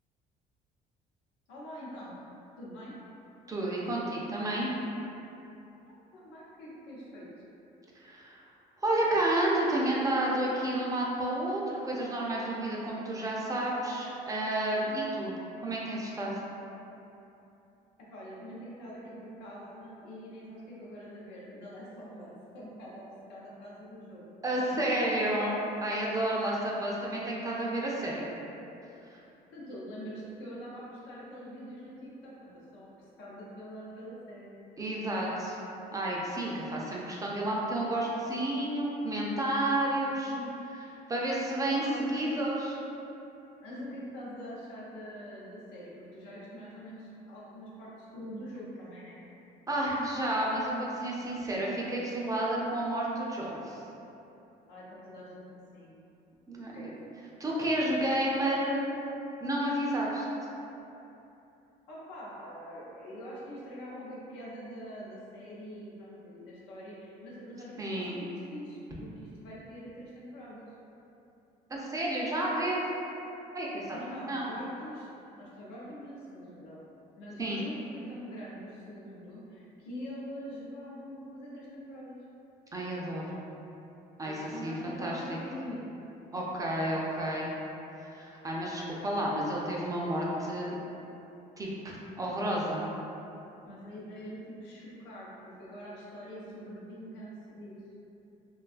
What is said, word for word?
Olá, então, tudo bem? Tudo e contigo também. Ah, também, o que é que tens feito? Olha cá, ando, tenho andado aqui de um lado para o outro, coisas normais da vida, como tu já sabes. Ahm, e tu, como é que tens estado? Epá, olha, também tenho estado aqui por casa e nem sabes o que é que eu agora ando a ver, The Last of Us. Estou um bocado obcecada por causa do jogo. A sério? Ai, adoro Last of Us, também tenho estado a ver a série. Portanto, lembras-te que eu andava a postar aqueles vídeos no TikTok, portanto, eu sou obcecada pela, pela série. Exato. Ai, que sim, que eu faço sempre questão de ir lá meter um gostezinho, comentários, para ver se vêm Olha, mas, seguidos. mas o que é que estás a achar da, da série? Porque tu já viste mais ou menos algumas partes do, do jogo também, né? Ai, já, mas eu vou-te ser sincera, fiquei desolada com a morte do Joel. Ai, está toda a gente assim. Ai, tu que és gamer, não me avisaste. Opa, eu acho que ia estragar um pouco a piada da, da série e pronto, e da história, mas apesar disso vai ser Sim. muito fixe, porque isto vai ter três temporadas. A sério, já abriu? Ai, eu pensava Não, que não, nós não. agora estamos, nós agora estamos na segunda, mas o Sim. jogo foi tão grande, o segundo, que eles vão, vão fazer três temporadas. Ai, adoro. Ai, isso assim é Não, vai ser fantástico. ótimo. Ok, ok. Ai, mas desculpa lá, mas ele teve uma morte, tipo, horrorosa. Mas a ideia era tipo chocar, porque agora a história é sobre vingança disso.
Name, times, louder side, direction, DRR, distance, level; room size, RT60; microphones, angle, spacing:
voice 1, 1.5-2.1 2.6-3.0 5.8-7.3 18.1-24.2 24.5-24.8 29.5-34.5 40.0-40.7 41.8-42.2 43.6-49.2 54.7-55.5 55.7-56.0 56.7-56.9 61.9-70.7 73.9-76.8 77.2-82.1 84.2-85.9 93.6-97.8, equal, 85° left, -7 dB, 0.7 m, -44 dB
voice 2, 3.5-4.7 8.0-8.4 8.8-15.3 15.6-16.3 24.4-28.2 29.0-29.2 34.8-35.6 35.9-40.3 41.1-42.8 49.7-53.8 56.5-56.9 57.4-58.8 59.4-60.3 67.8-68.2 71.7-72.9 73.5-74.0 74.3-74.5 77.4-77.6 82.7-83.3 84.2-85.4 86.3-87.5 88.0-90.7 91.6-92.8, right 1 dB, 20° right, -4 dB, 0.4 m, -31 dB
2.5 x 2.2 x 2.4 m, 2.9 s
cardioid pair, 110°, 17 cm